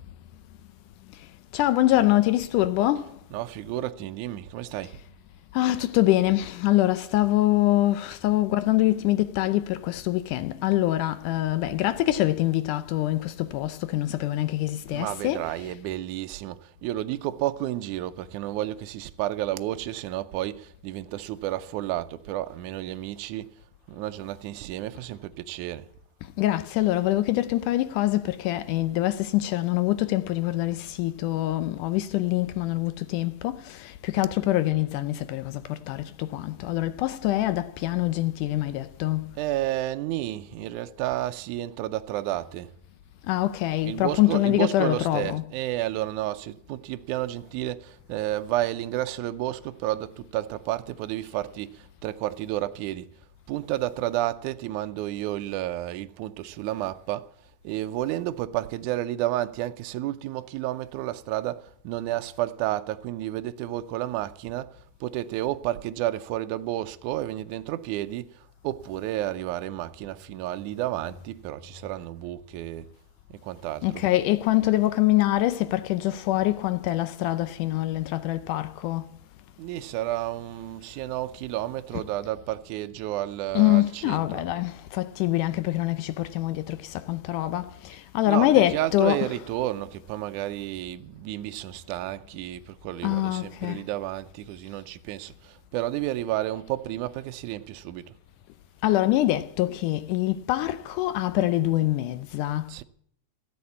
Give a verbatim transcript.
Ciao, buongiorno, ti disturbo? No, figurati, dimmi, come stai? Ah, tutto bene. Allora, stavo, stavo guardando gli ultimi dettagli per questo weekend. Allora, eh, beh, grazie che ci avete invitato in questo posto che non sapevo neanche che Ma esistesse. vedrai, è bellissimo. Io lo dico poco in giro perché non voglio che si sparga la voce, sennò poi diventa super affollato, però almeno gli amici, una giornata insieme fa sempre piacere. Grazie, allora volevo chiederti un paio di cose perché, eh, devo essere sincera, non ho avuto tempo di guardare il sito, ho visto il link ma non ho avuto tempo, più che altro per organizzarmi e sapere cosa portare, tutto quanto. Allora, il posto è ad Appiano Gentile, mi hai detto? Eh, nì, in realtà si entra da Tradate. Ah, ok, Il però appunto bosco, il il bosco navigatore è lo lo stesso. trovo. E allora no, se punti il piano gentile eh, vai all'ingresso del bosco, però da tutt'altra parte poi devi farti tre quarti d'ora a piedi. Punta da Tradate, ti mando io il, il punto sulla mappa e volendo puoi parcheggiare lì davanti, anche se l'ultimo chilometro la strada non è asfaltata, quindi vedete voi con la macchina, potete o parcheggiare fuori dal bosco e venire dentro a piedi, oppure arrivare in macchina fino a lì davanti, però ci saranno buche e Ok, quant'altro. e quanto devo camminare? Se parcheggio fuori, quant'è la strada fino all'entrata del parco? Lì sarà un, sì e no, un chilometro da- dal parcheggio al, Mm, al ah, vabbè, centro. dai, fattibile, anche perché non è che ci portiamo dietro chissà quanta roba. Allora, mi No, hai più che altro è detto... il ritorno, che poi magari i bimbi sono stanchi, per quello io vado Ah, ok. sempre lì davanti, così non ci penso. Però devi arrivare un po' prima perché si riempie subito. Allora, mi hai detto che il parco apre alle due e mezza. Sì.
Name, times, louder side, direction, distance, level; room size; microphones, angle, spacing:
voice 1, 1.1-3.2 4.8-5.0 5.5-15.7 26.2-39.3 43.2-45.5 73.8-79.1 81.9-82.0 83.5-89.4 93.0-93.9 98.8-102.8, left 15 dB, 85° left, 1.8 m, -25 dB
voice 2, 3.3-5.0 14.9-23.5 23.9-25.9 39.4-42.7 43.8-53.1 53.5-57.3 57.6-72.9 73.3-74.0 79.6-84.5 88.2-98.1 102.7-102.8, right 14 dB, 90° right, 1.7 m, -31 dB
14.5 x 7.7 x 8.4 m
omnidirectional pair, 4.4 m